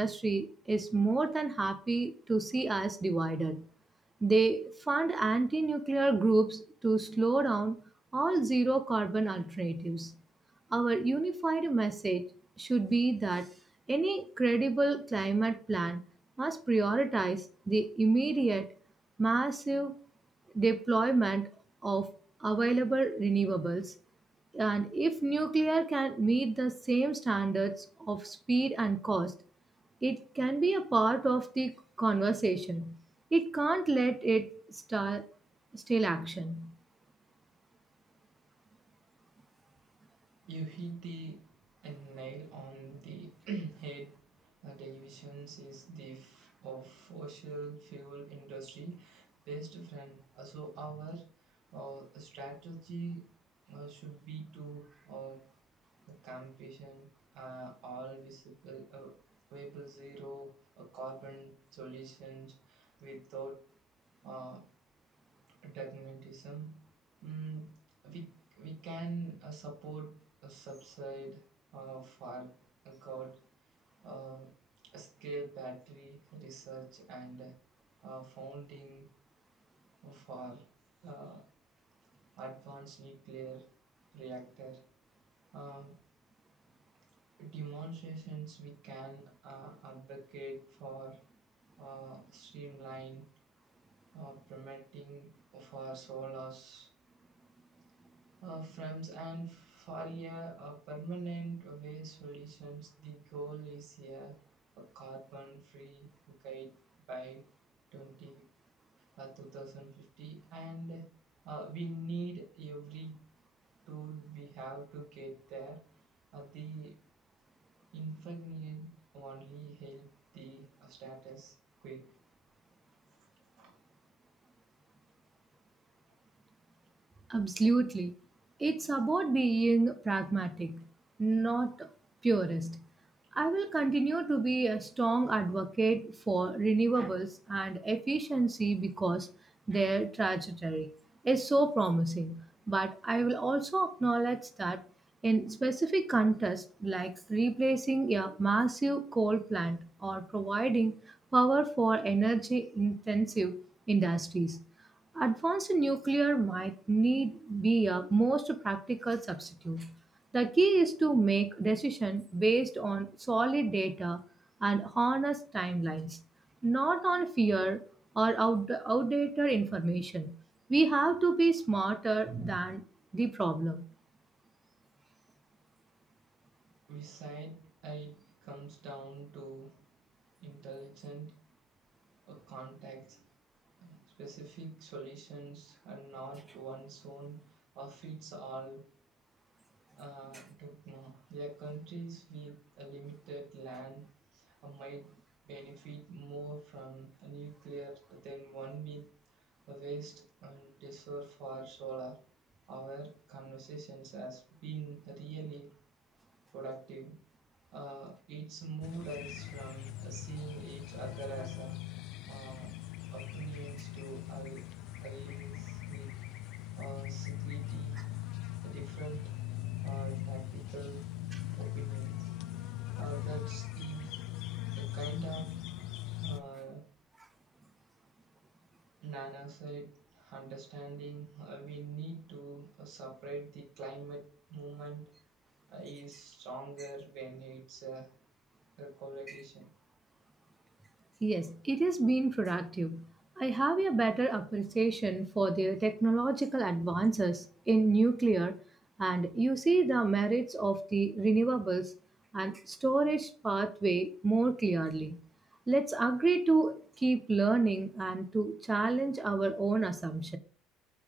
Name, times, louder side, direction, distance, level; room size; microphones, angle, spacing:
voice 1, 0.0-3.6 4.2-7.8 8.1-10.1 10.7-12.2 12.6-13.5 13.9-16.0 16.4-18.7 19.2-19.9 20.5-21.5 21.8-22.1 22.4-23.9 24.5-29.3 30.0-33.0 33.3-35.2 35.7-36.7 127.3-128.1 128.6-130.8 131.2-131.9 132.2-132.8 133.3-139.3 139.7-140.9 141.2-144.8 145.2-151.0 151.3-153.5 153.9-154.6 155.1-160.0 160.3-164.2 164.6-166.2 166.6-167.8 168.1-170.3 170.7-172.8 173.1-173.8 221.3-221.4 241.2-243.0 243.4-248.6 249.0-251.9 252.3-255.2 255.7-260.4, right 3 dB, 15° right, 0.7 m, -29 dB
voice 2, 40.5-41.5 41.8-44.2 44.6-53.2 53.7-55.4 56.1-59.1 59.5-63.6 64.2-64.7 65.6-66.8 67.2-67.7 68.0-71.4 71.7-72.5 72.8-73.4 74.0-74.5 74.8-77.5 78.0-79.1 80.0-80.7 81.0-81.4 82.4-83.7 84.1-84.8 85.5-86.0 87.4-91.2 91.8-93.3 94.1-96.9 98.4-104.4 104.8-106.7 107.1-107.4 107.9-108.5 109.2-111.1 111.4-113.2 113.9-115.8 116.3-117.0 117.9-121.6 121.8-122.1 123.6-123.8 176.9-179.8 180.4-181.4 182.3-183.3 183.8-188.8 190.0-194.1 194.3-195.1 195.5-199.1 199.4-202.2 202.7-205.7 206.5-207.2 207.7-211.8 212.3-212.7 213.1-214.7 215.0-216.1 216.8-218.0 218.6-219.3 219.8-221.1 221.6-222.3 223.0-224.2 224.7-225.6 226.2-226.9 229.0-235.0 235.7-238.1 238.8-239.7, right 3 dB, 70° right, 1.8 m, -45 dB
sound 1, 208.8-226.4, left 16 dB, 70° left, 0.4 m, -40 dB
8.3 x 3.4 x 3.4 m
supercardioid pair, 110°, 0 cm